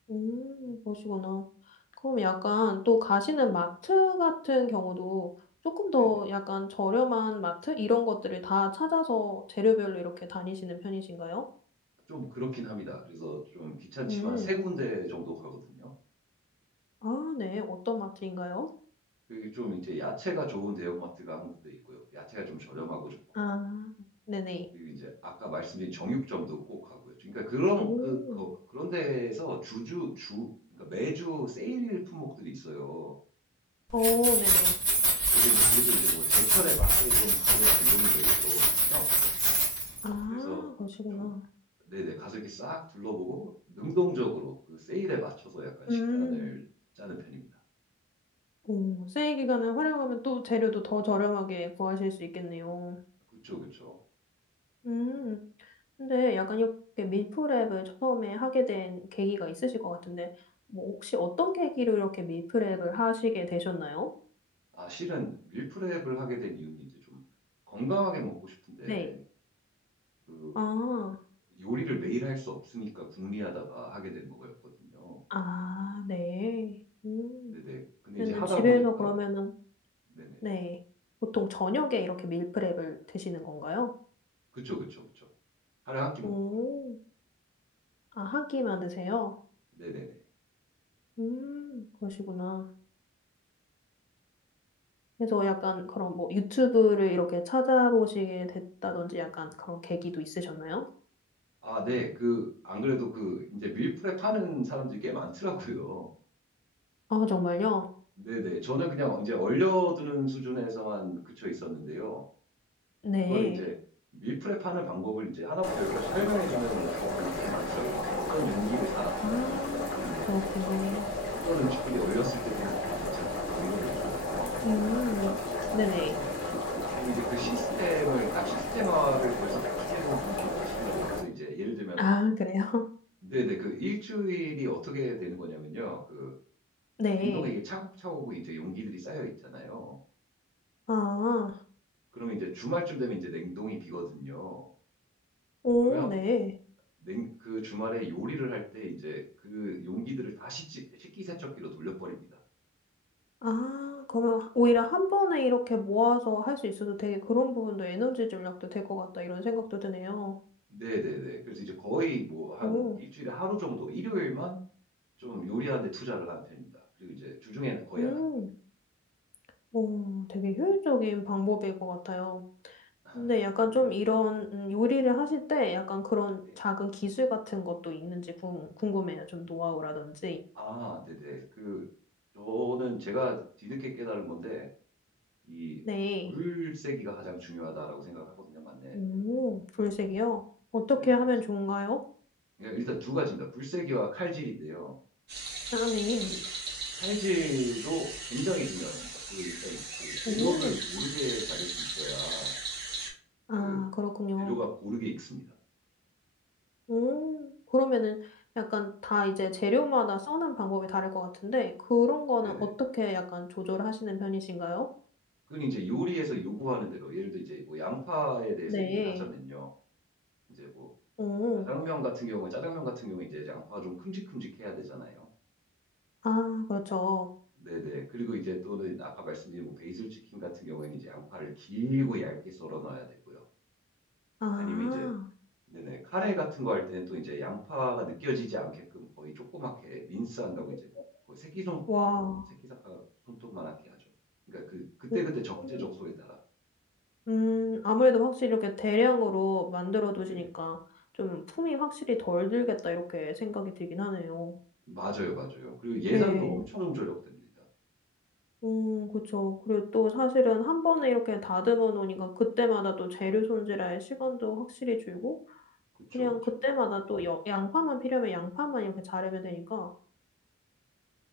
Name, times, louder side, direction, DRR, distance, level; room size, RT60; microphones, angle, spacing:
voice 1, 0.1-1.5 2.0-5.3 5.6-11.5 14.1-14.6 17.0-18.7 23.3-23.9 24.3-24.7 27.8-28.5 33.9-34.7 40.0-41.5 45.9-46.6 48.6-53.0 54.8-55.4 56.0-60.3 60.7-64.1 68.9-69.1 70.6-71.2 75.3-76.8 77.0-77.6 78.2-79.5 80.4-80.8 81.2-83.9 86.2-87.0 88.2-89.4 91.2-92.7 95.2-100.9 107.1-107.9 113.0-113.7 119.2-121.1 124.6-125.4 125.7-126.2 132.0-132.9 137.0-137.5 140.9-141.6 145.6-146.5 153.4-160.4 162.6-163.0 168.0-168.5 169.7-172.8 173.1-180.4 185.8-186.3 188.9-190.4 190.7-192.0 195.7-196.3 200.3-200.8 203.5-204.6 206.9-208.2 208.6-214.9 218.7-219.3 221.2-221.7 226.2-227.3 234.4-235.3 241.9-242.5 245.6-245.9 247.3-250.8 251.2-254.6 256.1-256.6 258.6-265.6 266.1-269.9, left 3 dB, 40° left, 7 dB, 0.4 m, -29 dB
voice 2, 12.1-15.9 19.3-23.2 24.7-33.1 35.3-39.1 40.3-40.6 41.1-41.3 41.9-46.6 47.0-47.5 53.4-54.0 64.8-67.2 67.7-69.2 70.3-70.6 71.6-74.5 74.9-75.2 77.5-79.1 80.1-80.4 84.5-85.1 85.9-86.3 89.8-90.1 101.6-106.1 108.2-112.2 113.3-113.7 114.1-119.2 119.9-120.3 121.3-124.7 126.1-126.3 126.9-129.6 129.9-132.0 133.2-136.3 137.2-140.0 142.1-144.7 145.8-146.1 147.0-152.2 160.7-164.6 165.2-166.7 167.0-168.2 173.0-173.3 180.5-181.8 182.3-184.7 185.5-185.8 186.2-189.0 192.6-194.9 196.2-196.4 197.0-202.5 203.6-203.8 204.4-205.4 212.4-212.7 215.5-219.7 220.6-220.9 221.6-225.3 227.6-233.4 234.6-235.1 235.7-240.8 241.3-241.8 242.8-243.0 243.3-244.0 244.5-246.4 250.3-250.4 254.9-257.3 266.1-266.3, equal, 80° right, -2 dB, 1.1 m, -35 dB
Keys jangling, 33.9-40.0, right 2 dB, 20° right, 1.2 m, -24 dB
sound 1, 115.6-131.2, left 2 dB, 75° left, 0.8 m, -33 dB
sound 2, 195.3-203.1, right 3 dB, 55° right, 0.8 m, -38 dB
3.5 x 2.6 x 2.3 m, 0.44 s
head